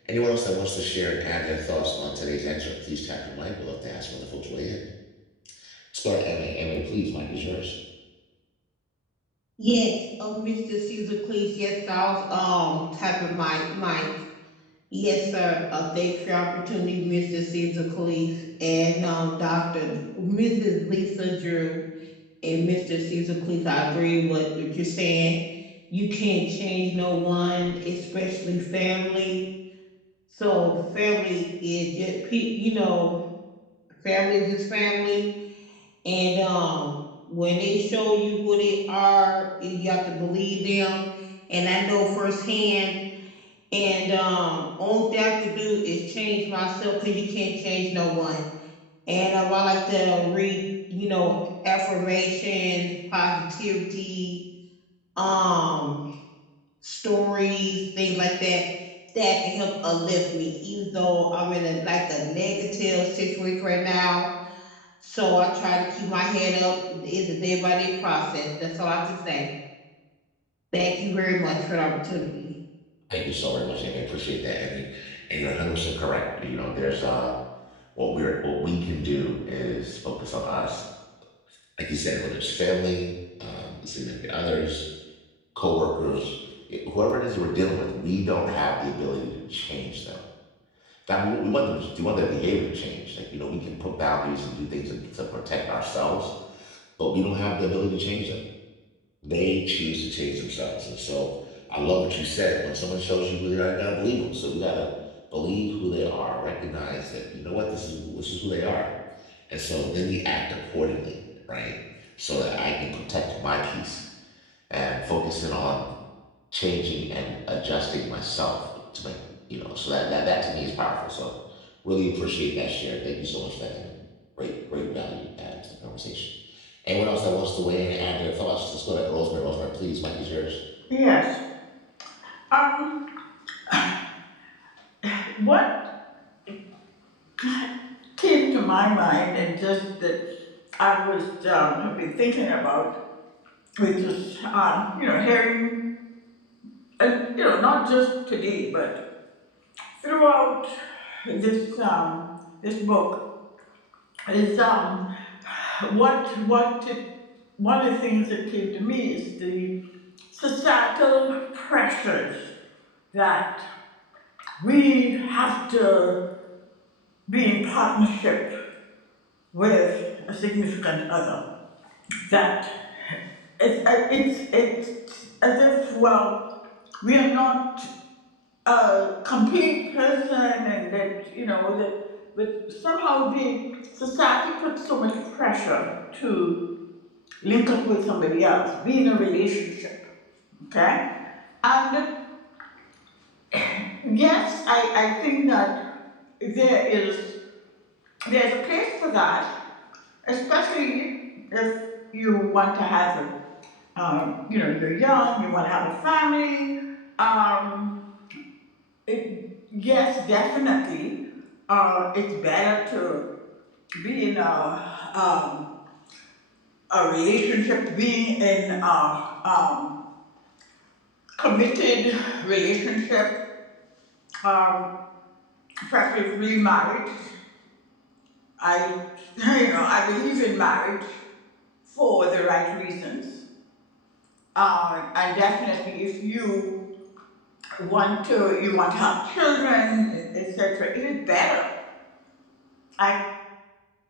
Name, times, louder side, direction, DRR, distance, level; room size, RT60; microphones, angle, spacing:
voice 1, 0.1-4.8 5.6-7.8 73.1-77.3 78.0-80.8 81.8-84.9 85.5-90.2 90.9-98.4 99.2-104.9 105.3-108.9 109.2-111.2 111.5-114.0 114.7-115.8 116.5-119.2 119.5-123.9 124.4-130.6, left 1 dB, 25° left, -2 dB, 1.5 m, -28 dB
voice 2, 9.6-9.9 10.2-14.1 14.9-21.8 22.4-25.4 25.9-29.4 30.3-33.2 34.0-35.2 36.0-36.9 37.3-42.9 43.2-43.3 43.7-48.4 49.1-50.6 50.9-51.3 51.6-54.4 55.2-56.0 56.8-58.6 59.1-64.3 64.6-64.7 65.0-69.5 70.7-72.5, equal, 5° left, -7 dB, 1.4 m, -24 dB
voice 3, 130.9-131.4 132.2-133.0 133.7-134.0 135.0-135.8 136.5-136.6 137.4-137.7 138.2-140.2 140.8-142.9 143.8-145.8 147.0-148.9 150.0-152.2 152.6-153.1 154.3-157.0 157.6-159.7 160.3-162.5 163.1-163.7 164.6-166.2 167.3-168.7 169.5-171.4 172.1-173.2 173.6-174.7 175.1-176.3 177.0-177.9 178.7-181.9 182.4-182.5 182.8-183.6 184.0-186.5 187.4-189.9 190.7-191.0 191.6-192.1 193.5-196.0 196.4-197.2 198.2-199.6 200.2-201.1 201.5-201.7 202.1-203.3 204.0-206.9 207.2-207.9 208.3-208.4 209.1-209.4 209.7-211.1 211.7-213.2 213.9-215.7 216.9-219.9 221.4-223.3 224.4-224.9 225.8-227.4 228.6-228.9 229.2-231.2 232.0-233.2 234.6-236.7 237.7-241.7 243.0-243.1, left 1 dB, 65° left, 0 dB, 0.8 m, -22 dB
9.1 x 3.4 x 3.6 m, 1.1 s
head